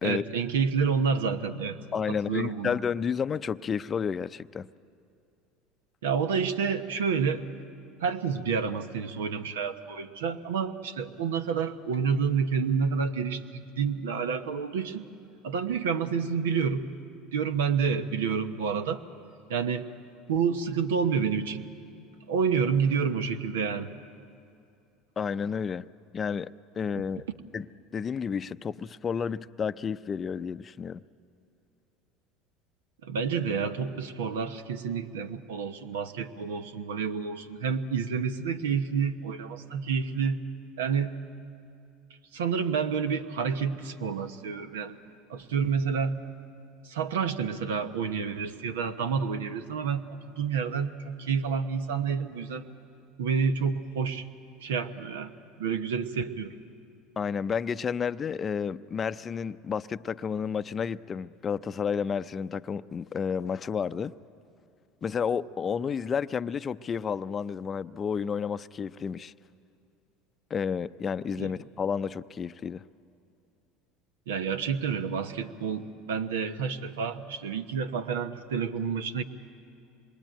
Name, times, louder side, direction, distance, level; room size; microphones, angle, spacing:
voice 1, 0.0-1.8 2.1-2.7 6.0-7.4 8.0-15.0 15.4-16.9 17.3-19.0 19.5-19.9 20.3-21.7 22.3-23.9 33.0-40.4 40.8-41.2 42.3-45.0 45.3-46.2 46.8-52.7 53.2-54.3 54.6-56.5 71.4-71.5 74.3-79.2, right 6 dB, 85° right, 1.1 m, -29 dB
voice 2, 1.9-4.7 25.2-25.9 26.1-26.5 26.8-27.2 27.5-27.7 27.9-31.0 57.2-64.1 65.0-69.3 70.5-72.8, left 6 dB, 35° left, 0.5 m, -31 dB
26.0 x 22.0 x 9.1 m
hypercardioid pair, 85°, 0 cm